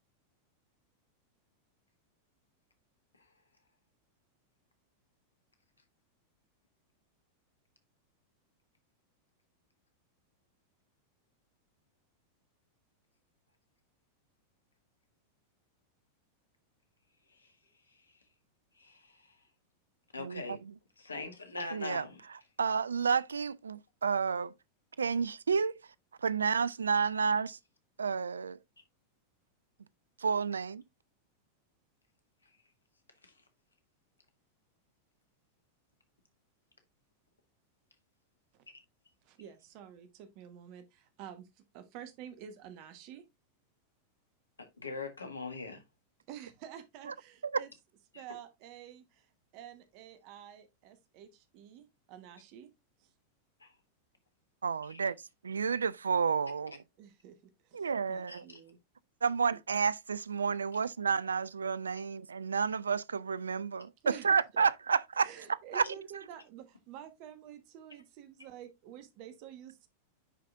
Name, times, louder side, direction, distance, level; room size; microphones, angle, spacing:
voice 1, 18.8-19.2 20.1-20.6 21.0-22.2 33.2-33.3 44.8-45.8 48.1-48.2 53.6-53.7 54.9-55.0 58.3-58.6, left 3 dB, 75° left, 1.5 m, -41 dB
voice 2, 20.2-20.6 21.7-22.0 22.6-24.5 25.0-25.8 26.2-27.6 28.0-28.6 30.2-30.8 47.4-47.6 54.6-55.2 55.4-56.8 57.7-58.5 59.2-65.8, right 6 dB, 70° right, 0.4 m, -30 dB
voice 3, 39.2-41.5 41.7-43.3 46.3-47.7 48.1-49.3 49.5-52.7 53.0-53.1 57.0-58.8 64.0-64.3 65.2-69.9, right 9 dB, 45° right, 1.2 m, -49 dB
10.0 x 4.9 x 2.5 m
figure-of-eight pair, 90°, 0 cm